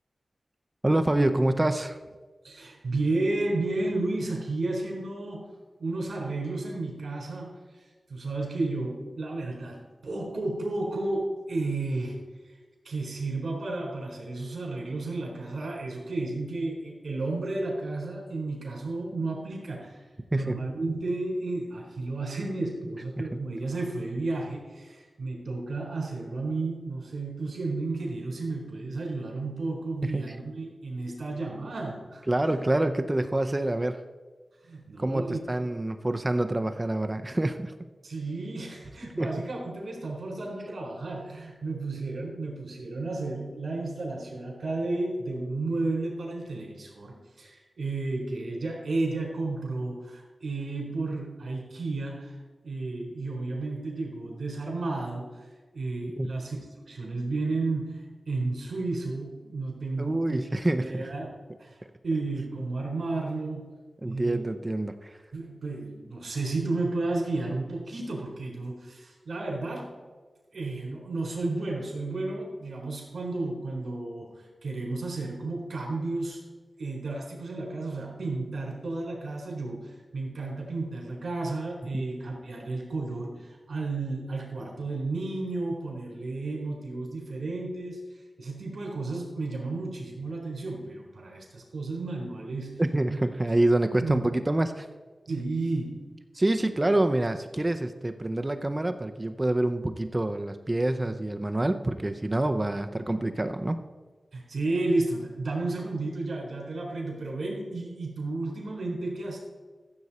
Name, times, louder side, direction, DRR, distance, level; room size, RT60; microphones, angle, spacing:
voice 1, 0.8-2.0 20.3-20.6 23.2-23.3 30.0-30.4 32.3-34.0 35.0-37.7 39.2-39.4 56.2-56.3 60.0-61.1 64.0-65.2 81.9-82.0 92.8-94.9 96.3-103.8, right 1 dB, 20° right, 8 dB, 0.6 m, -27 dB
voice 2, 2.4-5.5 5.8-12.2 12.5-12.6 12.8-20.0 20.3-32.6 34.6-35.4 38.0-52.4 52.6-55.3 55.7-56.6 56.8-61.8 62.0-63.8 64.0-64.6 65.3-69.9 70.5-76.4 76.8-92.8 94.0-94.3 95.3-96.1 104.3-109.4, right 2 dB, 75° right, -1 dB, 4.0 m, -32 dB
14.5 x 7.8 x 4.2 m, 1.4 s
wide cardioid pair, 100°, 0 cm